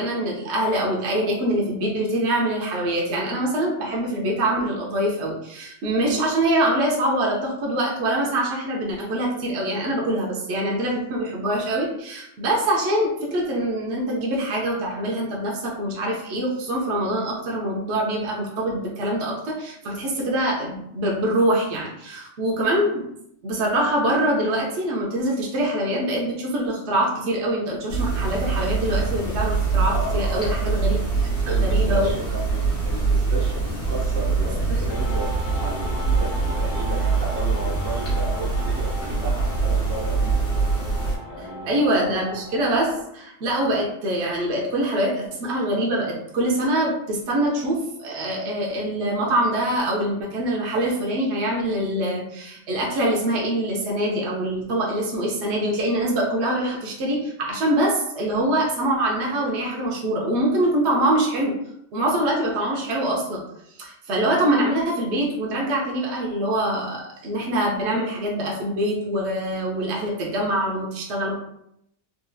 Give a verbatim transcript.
إن الأهل أو أيًا يكن اللي في البيت بنبتدي نعمل الحلويات، يعني أنا مثلًا باحب في البيت أعمل القطايف أوي، مش عشان هي عملية صعبة ولا بتاخد وقت ولا مثلًا عشان إحنا بناكلها كتير أوي، يعني أنا باكلها بس يعني عندنا في البيت ما بيحبوهاش أوي، بس عشان فكرة إن أنت تجيب الحاجة وتعملها أنت بنفسك ومش عارف إيه، وخصوصًا في رمضان أكتر الموضوع بيبقى مرتبط بالكلام ده أكتر، فبتحس كده ب بالروح يعني. وكمان بصراحة برّه دلوقتي لمّا بتنزل تشتري حلويات بقيت بتشوف الاختراعات كتير أوي، أنت ما بتشوفش محلات الحلويات دلوقتي بقت بتعمل اختراعات كتيرة أوي وحاجات غريبة غريبة و بيستشفى بيستشفى بتأثّر بالنسبة على الحاجات الغريبة يعني أيوه، ده مش كده بس، لأ وبقت يعني بقت كل الحلويات أسمائها غريبة، بقت كل سنة بتستنى تشوف آآ آآ المطعم ده أو المكان المحل الفلاني هيعمل ال الأكلة اللي اسمها إيه السنة دي أو الطبق اللي اسمه إيه السنة دي، وتلاقي إن الناس بقى كلها رايحة تشتري عشان بس اللي هو سمعوا عنها وإن هي حاجة مشهورة، وممكن يكون طعمها مش حلو، ومعظم الوقت بيبقى طعمها مش حلو أصلًا. فاللي هو طب ما نعملها في البيت ونرجّع تاني بقى اللي هو إن إحنا بنعمل حاجات بقى في البيت و والأهل بتتجمّع وتشتغل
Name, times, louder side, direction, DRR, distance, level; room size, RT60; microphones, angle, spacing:
voice 1, 0.0-23.1 23.4-31.0 31.5-32.1 34.7-34.8 41.4-61.6 61.9-63.4 63.8-71.3, right 1 dB, 65° right, -2 dB, 0.9 m, -24 dB
sound 1, 27.9-41.2, right 4 dB, 65° left, 1.6 m, -24 dB
voice 2, 29.9-30.8 31.5-40.4 41.3-41.8 42.1-42.2, right 2 dB, 80° right, -3 dB, 1.3 m, -34 dB
sound 2, 34.9-43.0, left 1 dB, 85° left, 1.0 m, -37 dB
3.8 x 2.4 x 2.6 m, 0.77 s
omnidirectional pair, 1.3 m